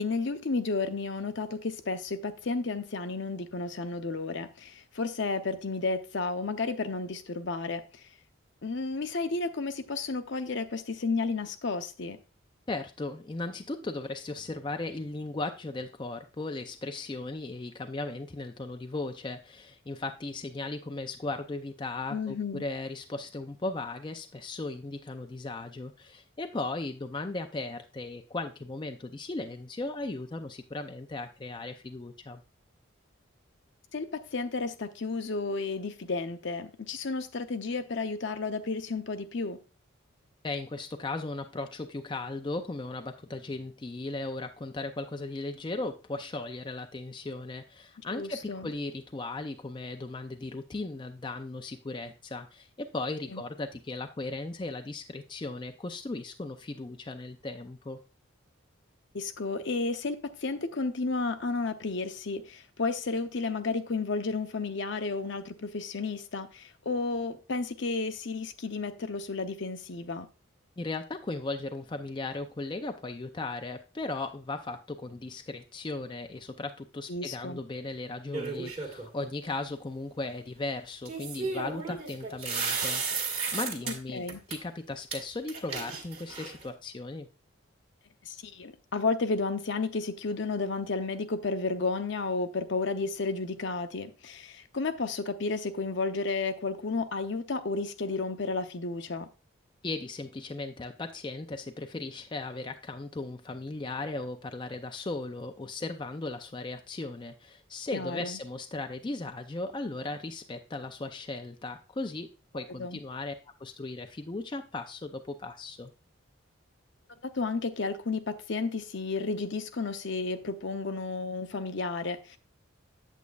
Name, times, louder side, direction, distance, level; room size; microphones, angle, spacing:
voice 1, 0.0-7.8 8.6-12.2 22.1-22.6 33.9-39.6 48.1-48.7 53.3-53.4 59.1-70.3 77.1-77.6 84.1-84.4 88.2-99.3 107.9-108.4 112.7-113.0 117.2-122.4, left 3 dB, 60° left, 0.7 m, -32 dB
voice 2, 12.7-32.4 40.4-58.0 70.8-84.2 84.5-87.3 99.8-112.3 112.5-115.9, left 2 dB, 25° left, 0.4 m, -37 dB
sound 1, 78.3-79.1 81.1-83.9 84.3-84.6 85.1-85.2 85.5-86.7, right 4 dB, 30° right, 1.8 m, -33 dB
8.4 x 8.0 x 2.3 m
head